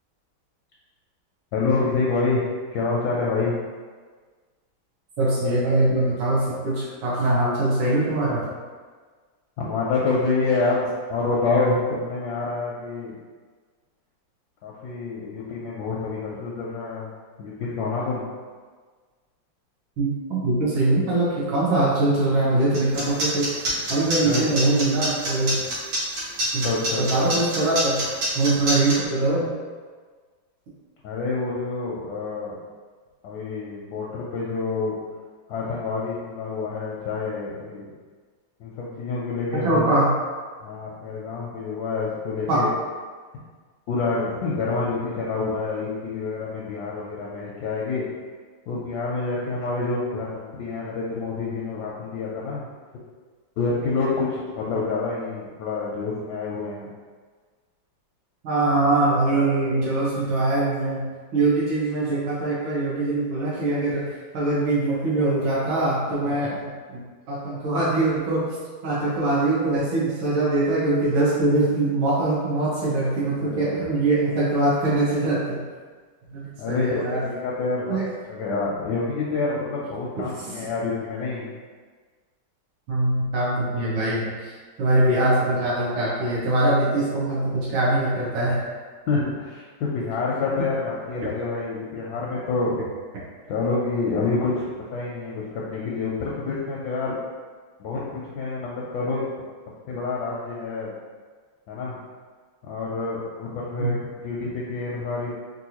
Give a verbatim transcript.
Hello अभिषेक भाई। क्या हाल चाल है भाई। सब सही है भाई। अपना बताओ, सब कुछ अपना हाल चाल सही है तुम्हारा? हमारा तो सही है यार। और बताओ, सुनने में आ रहा है कि काफी यूपी में बहुत अभी हलचल चल रहा है। यूपी से हो ना तुम? हम्म, बिल्कुल सही है। मतलब कि कौन सा हलचल चल रहा है, मुझे तो नहीं पता तो कुछ। अभी मैं यूपी में हूँ नहीं ना, तो अच्छा ब- अच्छा बता अच्छा। दो कुछ थोड़ा। मुझे थोड़ा हिंट तो दो। अरे वो जो अ, अभी बॉर्डर पे जो आतंकवादी हमला हुआ है, चाहे अभी इन सब चीज़ों को लेके अच्छा वो मतलब। पा, हाँ, पहलगाम पे जो हुआ है उसको पा, लेके पूरा गर्मा जोशी चला हुआ है यूपी वगैरह में, बिहार वगैरह में। क्या है कि तो बिहार में जाके हमारे जो प्रधानमंत्री हैं नरेंद्र मोदी जी ने भाषण दिया था ना, तो उधर के लोग कुछ मतलब ज्यादा ही थोड़ा जोश में आए हुए हैं। हाँ भाई, जोश में तो आए हुए हैं। योगी जी, मैं देखा था एक बार योगी जी ने बोला कि अगर अगर बीजेपी में हो जाता तो मैं आतंकवादियों को आतंकवादियों को ऐसी सजा देता कि उनकी दस पीढ़ी मौ, मौत से डरती, मतलब कि ये आतंकवाद करने से डरते। अरे सही है योगी यार। जी का तो यार मस्त है यार। योगी जी तो यार मतलब बहुत काम किए हैं यार यूपी में, नहीं? हम्म, काम तो किए भाई। तुम्हारे बिहार से तो ज्यादा ही काम किए। तुम्हारा नीतीश कुमार तो कुछ काम ही नहीं करता है। तो बिहार का तो यार बात ही अलग है भाई। बिहार में तो कह लो कि अभी कुछ बचा ही नहीं है कुछ करने के लिए। उत्तर प्रदेश में तो यार बहुत कुछ है, मतलब कह लो सबसे बड़ा राज्य है है ना। और ऊपर से जीडीपी के अनुसार भी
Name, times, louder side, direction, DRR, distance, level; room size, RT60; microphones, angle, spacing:
voice 1, 1.5-2.4 2.7-3.5 9.6-13.1 14.6-17.1 17.4-18.3 24.2-24.5 26.6-27.3 31.0-32.6 33.2-34.9 35.5-37.9 38.6-39.9 40.6-42.7 43.9-48.0 48.7-52.6 53.6-56.9 66.2-66.4 73.3-74.0 76.6-78.0 78.3-81.5 89.1-92.7 93.5-94.6 94.9-97.1 97.8-99.2 99.9-100.9 101.7-102.0 102.6-105.3, left 3 dB, 75° left, -4 dB, 1.0 m, -27 dB
voice 2, 5.2-8.4 20.0-23.6 23.9-25.6 26.5-26.7 27.0-28.0 28.3-29.5 39.6-40.1 42.5-42.6 58.4-61.0 61.3-64.0 64.3-67.0 67.3-68.4 68.8-75.6 76.3-77.2 77.9-78.1 80.5-80.6 82.9-84.5 84.8-88.7 103.8-103.9, right 2 dB, 80° right, -8 dB, 1.6 m, -22 dB
sound 1, 22.7-28.9, right 1 dB, 65° right, 1.8 m, -26 dB
3.8 x 2.4 x 2.8 m, 1.5 s
omnidirectional pair, 2.1 m